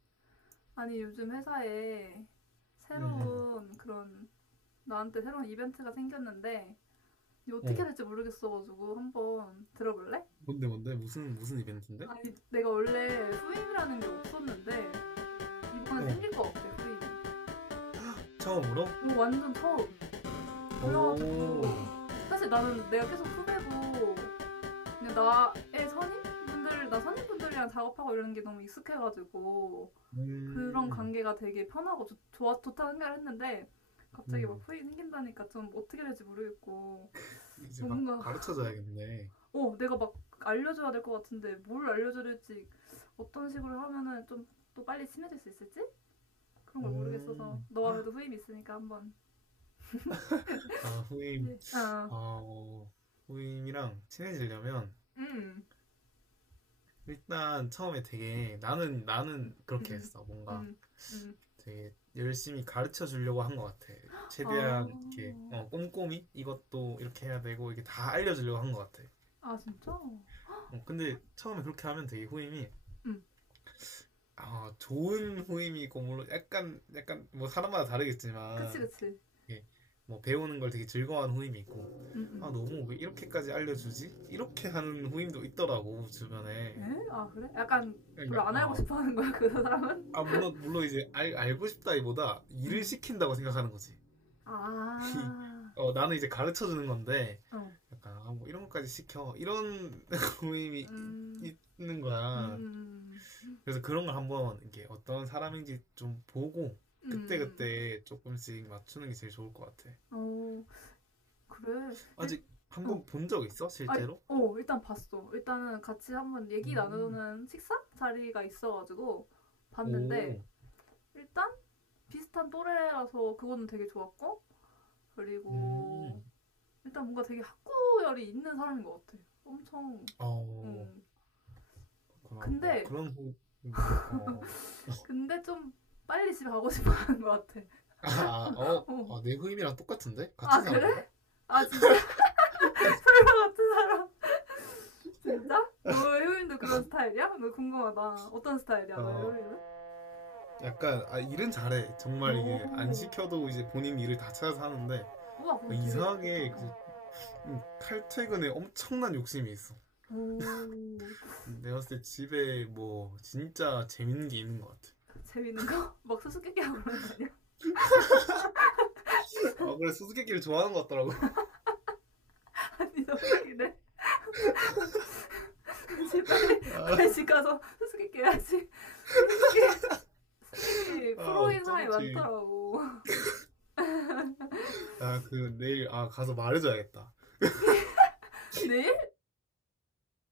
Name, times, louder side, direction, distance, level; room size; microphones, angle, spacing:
voice 1, 0.8-2.3 2.9-4.3 4.9-6.7 7.5-10.2 12.0-15.0 15.7-17.2 19.0-19.9 20.9-21.9 22.3-24.3 25.0-29.9 30.5-32.1 32.4-33.7 34.3-37.5 37.8-38.5 39.5-40.1 40.4-43.0 43.3-44.5 44.8-45.4 45.8-45.9 46.7-49.1 49.8-50.2 50.5-51.0 51.3-52.1 55.2-55.6 59.4-59.5 59.8-60.1 60.5-60.7 61.1-61.3 64.1-65.6 69.4-70.7 73.0-73.2 78.6-79.2 82.1-82.5 86.8-88.0 88.3-90.4 92.7-93.0 94.5-95.7 97.5-97.7 100.8-101.5 102.3-103.6 107.0-107.6 110.1-110.9 111.5-112.3 112.8-113.0 113.9-114.0 114.3-119.2 119.7-120.4 121.1-121.6 122.1-124.4 125.2-126.2 126.8-130.1 130.6-131.0 132.4-132.9 133.7-135.7 136.1-137.7 138.1-139.1 140.4-141.0 141.5-145.0 145.2-149.6 152.2-153.1 155.4-156.0 156.4-156.7 160.1-161.6 165.1-167.3 167.7-167.9 168.6-169.8 171.1-171.3 171.7-171.8 172.5-173.3 173.6-173.7 174.0-174.7 175.1-179.7 180.6-183.0 183.8-185.1 187.6-189.1, left 1 dB, 80° left, 0.9 m, -33 dB
voice 2, 2.9-3.4 7.6-7.8 10.5-12.1 16.0-16.2 17.9-18.9 20.8-21.9 30.1-31.0 34.3-34.6 37.1-39.3 46.8-48.0 50.1-52.9 53.3-54.9 57.1-60.7 61.0-61.2 61.7-64.0 64.3-69.1 70.3-70.4 70.7-72.7 73.7-74.0 74.4-78.8 79.5-79.6 80.1-81.9 82.4-86.9 88.2-88.8 90.1-93.9 95.0-95.3 95.8-97.4 98.0-101.1 101.4-102.6 103.1-106.7 107.1-109.9 111.9-112.4 112.7-114.1 116.6-117.2 119.8-120.4 125.5-126.2 130.2-130.9 132.3-133.3 133.6-133.8 134.1-134.4 134.9-135.0 138.0-138.8 139.1-140.8 141.5-142.0 142.6-142.9 145.0-145.5 145.9-146.1 146.6-146.8 149.0-149.3 150.6-155.1 155.7-156.7 157.1-159.8 160.4-160.7 161.0-164.8 165.6-165.7 166.9-167.1 167.6-168.4 169.3-171.2 173.2-173.4 174.3-175.1 176.0-177.0 179.1-180.0 180.5-182.3 183.0-183.5 184.6-187.8 188.5-188.7, right 1 dB, 15° right, 0.4 m, -35 dB
sound 1, 12.9-27.6, left 5 dB, 60° left, 0.4 m, -41 dB
sound 2, 81.7-95.9, left 1 dB, 25° left, 0.9 m, -53 dB
sound 3, 149.1-158.4, right 4 dB, 90° right, 0.5 m, -46 dB
2.6 x 2.1 x 3.0 m
head